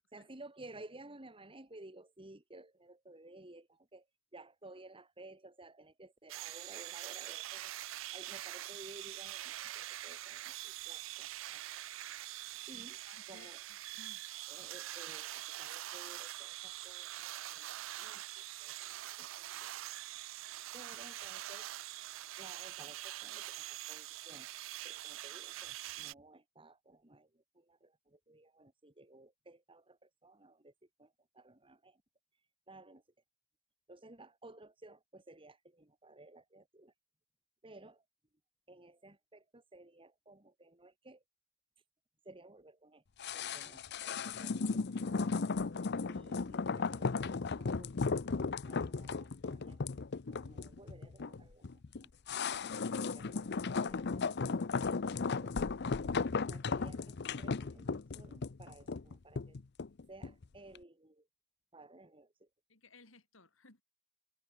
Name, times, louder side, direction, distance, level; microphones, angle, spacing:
voice 1, 0.1-4.1 4.3-11.6 12.7-13.0 13.3-13.6 14.5-19.7 20.7-21.7 22.4-24.5 24.8-30.7 31.0-32.0 32.7-33.0 33.9-36.9 37.6-38.0 38.7-41.2 42.2-43.0 43.3-45.6 46.0-49.8 50.3-51.6 52.0-52.1 53.0-55.5 55.9-56.0 56.5-59.6 60.1-61.3 61.7-62.5, right 2 dB, 25° right, 2.5 m, -56 dB
sound 1, 6.3-26.1, right 15 dB, 80° right, 0.4 m, -44 dB
voice 2, 12.7-13.5 14.0-14.4 62.7-63.8, left 3 dB, 90° left, 4.7 m, -60 dB
sound 2, 43.2-60.4 60.7-60.8, left 4 dB, 60° left, 0.6 m, -36 dB
head